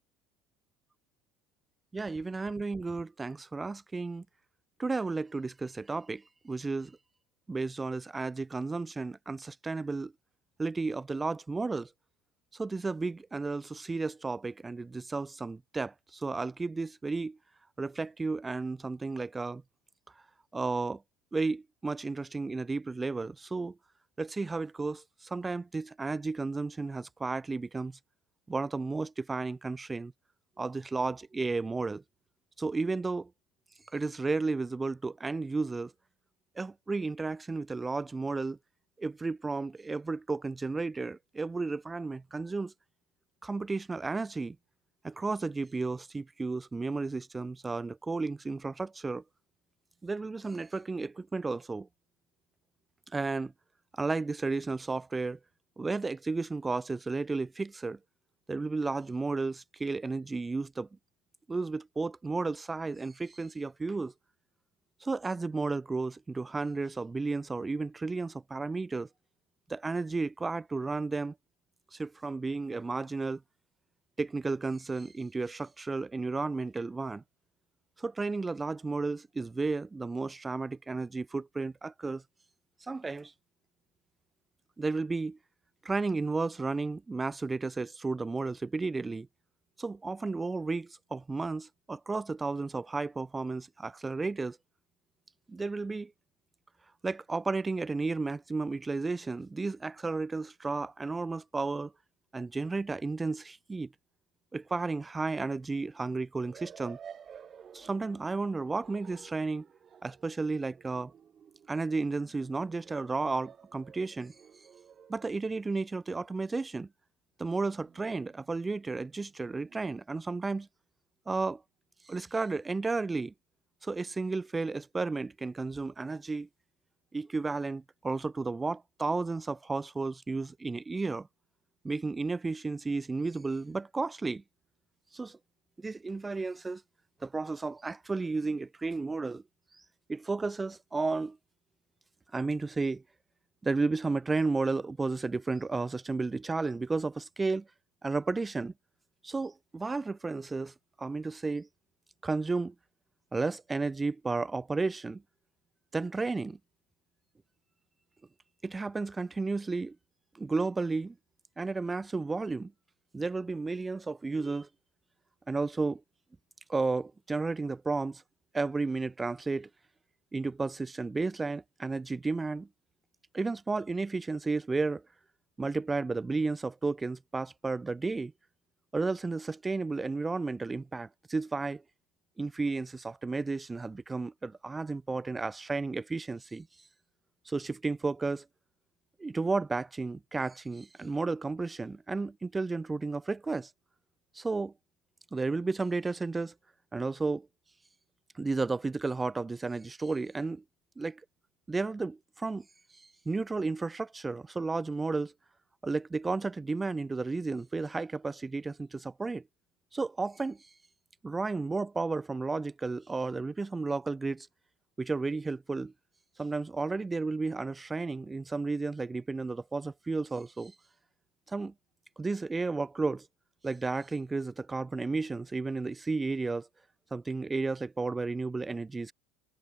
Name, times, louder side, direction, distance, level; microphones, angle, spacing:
voice 1, 1.9-4.2 4.8-7.0 7.5-10.1 10.6-11.9 12.5-17.4 17.8-19.6 20.5-21.0 21.3-23.8 24.2-28.0 28.5-30.1 30.6-32.0 32.6-33.3 33.9-35.9 36.6-38.6 39.0-42.7 43.4-44.6 45.0-49.2 50.0-51.9 53.1-53.5 54.0-55.4 55.8-58.0 58.5-60.9 61.5-64.1 65.0-69.1 69.7-71.3 71.9-73.4 74.2-77.2 78.0-82.2 82.9-83.3 84.8-85.4 85.8-89.3 89.8-94.6 95.5-96.1 97.0-101.9 102.3-103.9 104.5-107.0 107.7-109.7 110.0-111.1 111.7-114.3 115.1-116.9 117.4-120.7 121.3-121.6 122.1-123.3 123.8-126.5 127.1-131.3 131.8-134.4 135.1-135.4 135.8-136.8 137.2-139.4 140.1-141.4 142.3-143.0 143.6-147.7 148.0-148.7 149.2-151.7 152.2-152.7 153.3-155.2 155.9-156.6 158.6-160.0 160.3-161.1 161.6-162.7 163.1-164.7 165.5-166.0 166.7-168.2 168.5-169.7 170.3-172.7 173.3-175.0 175.6-178.3 178.9-181.8 182.4-186.7 187.5-188.5 189.2-193.7 194.4-194.7 195.3-196.5 196.9-197.5 198.4-200.6 201.0-201.2 201.7-202.6 203.3-205.3 205.8-209.4 209.9-210.6 211.2-214.5 215.0-215.9 216.4-220.7 221.5-221.7 222.2-223.3 223.6-226.7 227.1-229.1, right 3 dB, 15° right, 0.4 m, -33 dB
sound 1, 106.4-115.8 117.6-120.0, right 8 dB, 35° right, 2.7 m, -54 dB
supercardioid pair, 95°, 0 cm